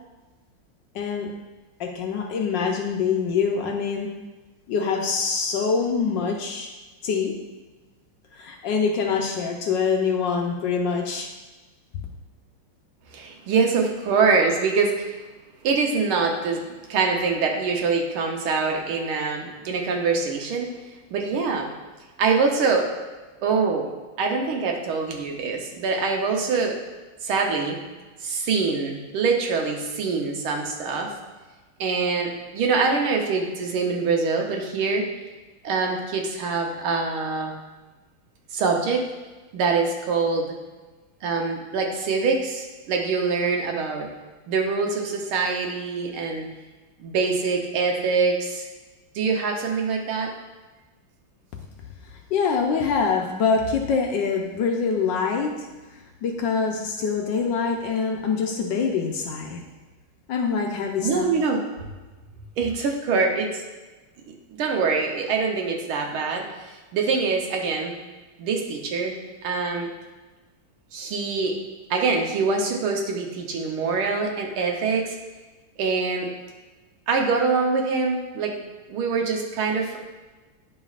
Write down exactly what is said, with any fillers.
And I cannot imagine being you. I mean, you have so much tea and you cannot share to anyone pretty much. Yes, of course, because it is not the kind of thing that usually comes out in a in a conversation. But yeah, I've also oh, I don't think I've told you this, but I've also sadly seen, literally seen some stuff. And you know, I don't know if it's the same in Brazil, but here um, kids have a subject that is called um, like civics. Like you learn about the rules of society and basic ethics. Do you have something like that? Yeah, we have, but keep it, it really light because it's still daylight and I'm just a baby inside. I don't like heavy No, stuff. you know, it's of course, it's, don't worry, I don't think it's that bad. The thing is, again, this teacher, um, he, again, he was supposed to be teaching moral and ethics, and I got along with him. Like, we were just kind of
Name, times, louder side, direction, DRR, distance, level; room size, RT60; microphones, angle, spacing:
voice 1, 0.9-1.3 1.8-4.2 4.7-6.7 7.0-7.4 8.3-11.3 52.0-59.6 60.3-61.4, left 5 dB, 70° left, 2 dB, 1.2 m, -25 dB
voice 2, 13.1-15.3 15.6-21.7 22.2-22.9 23.4-23.9 24.2-26.8 27.2-27.8 28.2-31.1 31.8-35.0 35.6-37.5 38.5-39.0 39.5-40.6 41.2-44.1 44.5-46.5 47.0-48.7 49.2-50.3 61.0-61.6 62.6-63.6 64.5-67.9 68.4-69.9 70.9-71.6 71.9-75.2 75.8-76.3 77.1-78.5 78.9-80.0, right 4 dB, 80° right, 2 dB, 1.7 m, -24 dB
10.0 x 5.3 x 2.4 m, 1.2 s
omnidirectional pair, 2.3 m